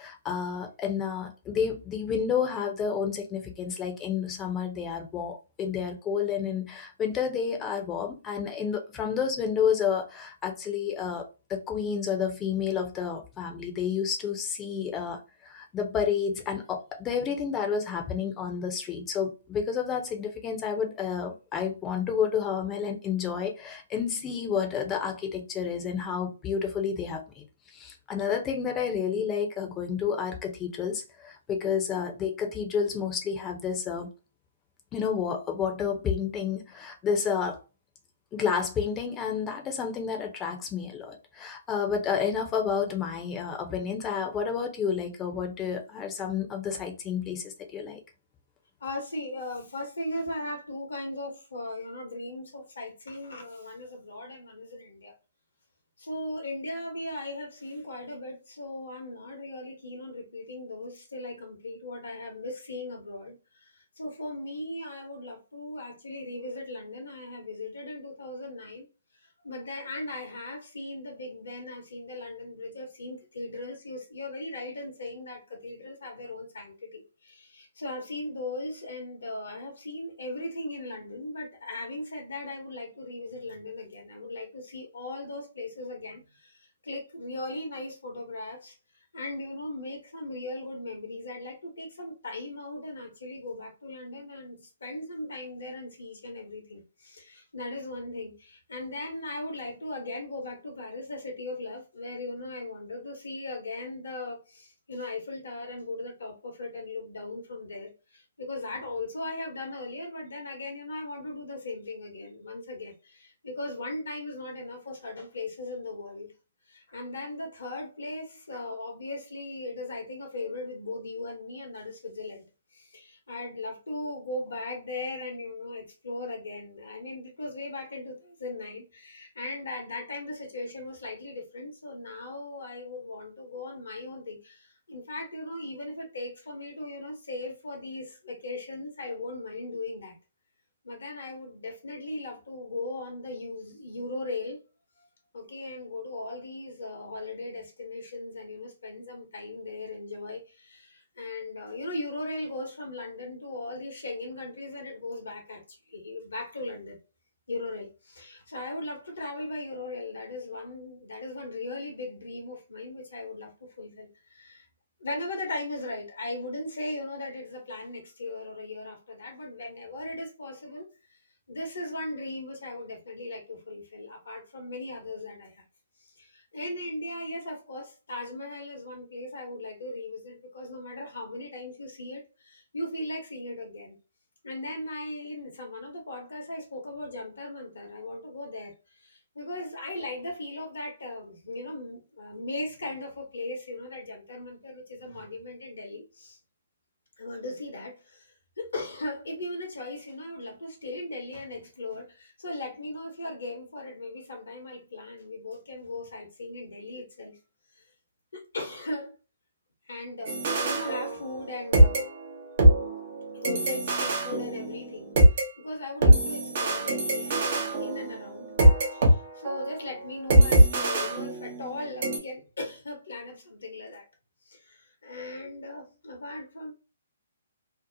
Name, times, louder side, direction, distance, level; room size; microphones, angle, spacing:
voice 1, 0.0-11.2 11.5-34.1 34.9-37.6 38.3-48.0, left 7 dB, 20° left, 0.6 m, -30 dB
voice 2, 48.8-55.1 56.0-68.9 69.2-88.7 89.1-116.3 116.7-122.4 122.7-140.2 140.8-144.6 145.3-157.0 157.5-164.7 165.0-171.2 171.5-175.6 176.0-184.0 184.4-196.4 197.2-207.4 207.7-207.8 208.3-209.1 209.9-212.1 213.3-215.2 215.6-218.5 218.8-224.0 224.4-226.7, left 2 dB, 75° left, 0.9 m, -38 dB
sound 1, 210.3-211.5 211.7-215.5 216.0-219.1 219.4-219.7 220.3-221.7 222.0-222.2, right 1 dB, 55° right, 0.7 m, -22 dB
2.7 x 2.0 x 2.6 m
figure-of-eight pair, 130°, 0 cm